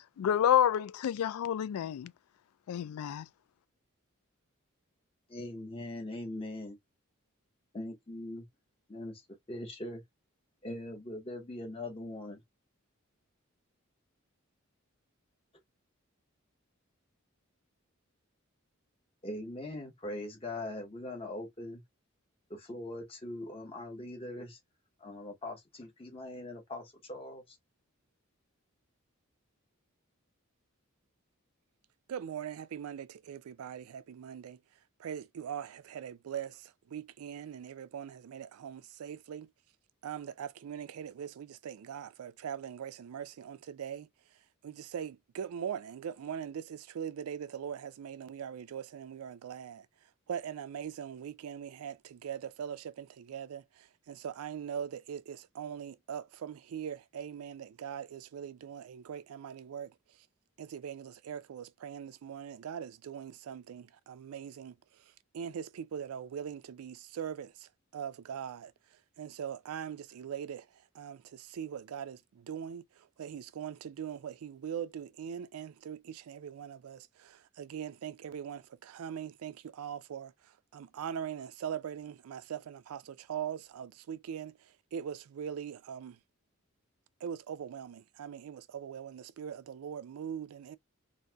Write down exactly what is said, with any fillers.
Glory to your holy name. Amen. Amen. Amen. Thank you, Minister Fisher. And will there be another one? Amen. Praise God. We're going to open the floor to um, our leaders, um, Apostle T P Lane and Apostle Charles. Good morning. Happy Monday to everybody. Happy Monday. Pray that you all have had a blessed weekend and everyone has made it home safely. Um, that I've communicated with. So we just thank God for traveling grace and mercy on today. We just say good morning. Good morning. This is truly the day that the Lord has made, and we are rejoicing and we are glad. What an amazing weekend we had together, fellowshipping together. And so I know that it is only up from here. Amen. That God is really doing a great and mighty work. As Evangelist Erica was praying this morning, God is doing something amazing in his people that are willing to be servants of God. And so I'm just elated um, to see what God is doing, what he's going to do, and what he will do in and through each and every one of us. Again, thank everyone for coming. Thank you all for um, honoring and celebrating myself and Apostle Charles uh, this weekend. It was really... Um, it was overwhelming. I mean, it was overwhelming. The Spirit of the Lord moved, and it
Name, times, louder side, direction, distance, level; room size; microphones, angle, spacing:
voice 1, 0.2-2.1 2.7-3.3, left 10 dB, 90° left, 0.3 m, -28 dB
voice 2, 5.3-6.8 7.7-8.5 8.9-9.2 9.5-10.0 10.6-12.4 19.2-21.8 22.5-24.6 25.0-27.6, left 1 dB, 25° left, 0.8 m, -41 dB
voice 3, 32.1-34.6 35.0-39.5 40.0-44.1 44.6-49.9 50.3-59.9 60.6-68.7 69.2-70.7 70.9-86.2 87.2-90.8, right 8 dB, 85° right, 0.4 m, -41 dB
3.9 x 2.5 x 2.3 m
head